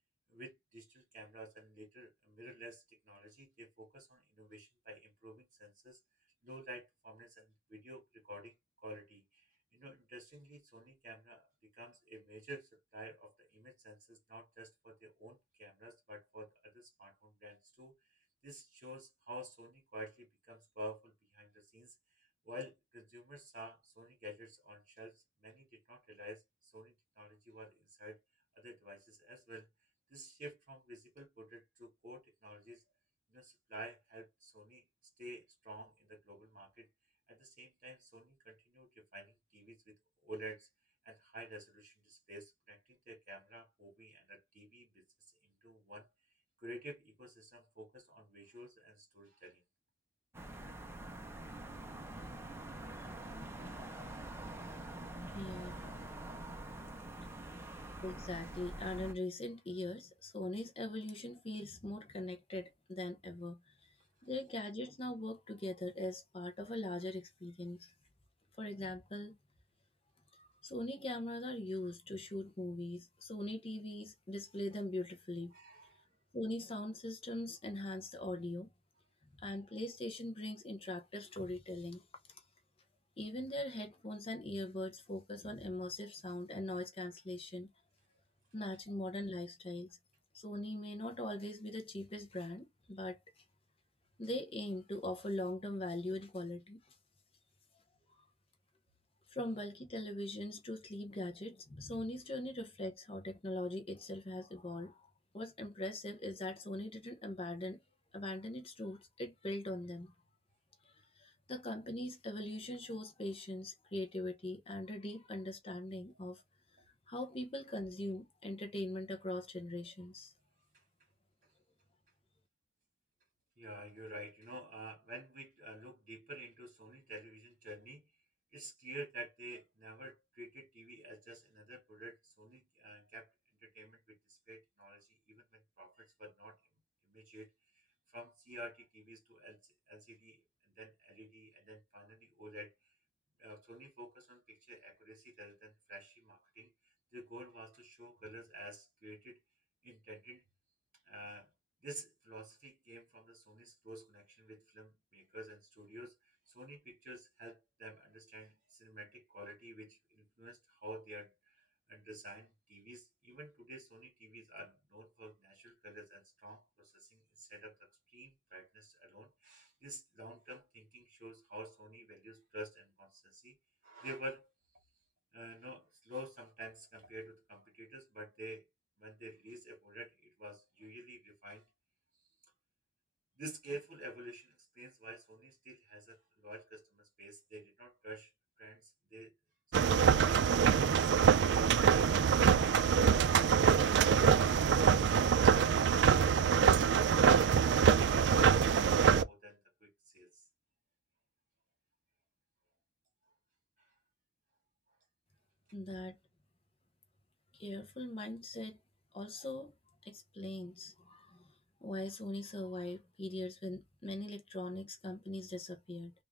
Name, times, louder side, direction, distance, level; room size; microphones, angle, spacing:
voice 1, 0.3-6.0 6.4-8.5 8.8-9.2 9.7-17.9 18.4-21.9 22.4-28.2 28.5-29.7 30.1-32.8 33.3-34.8 35.2-36.9 37.3-40.0 40.2-40.7 41.1-45.0 45.4-46.1 46.6-49.6 57.6-57.7 75.5-76.0 123.6-128.0 128.5-133.3 133.6-134.2 134.5-136.6 137.0-137.5 138.1-139.6 139.9-142.7 143.4-146.7 147.1-149.4 149.8-150.4 151.1-151.5 151.8-156.1 156.5-173.5 173.8-174.5 175.3-178.7 179.0-181.6 183.4-188.3 188.6-189.3 198.1-200.3 203.8-203.9, right 1 dB, 45° right, 2.1 m, -51 dB
Light City Sounds at Night, 50.3-59.1, right 1 dB, 15° right, 0.6 m, -46 dB
voice 2, 55.3-56.4 58.0-63.9 64.2-67.9 68.6-69.4 70.3-75.5 76.3-78.7 79.4-82.4 83.2-87.7 88.5-89.9 90.3-93.2 94.2-97.0 99.3-107.8 108.1-110.1 110.8-116.4 117.1-120.3 205.7-206.2 207.5-208.8 209.1-209.7 210.0-211.5 211.8-216.1, left 1 dB, 30° left, 0.7 m, -42 dB
sound 1, 189.7-199.2, right 7 dB, 75° right, 0.3 m, -25 dB
3.5 x 2.5 x 3.4 m
head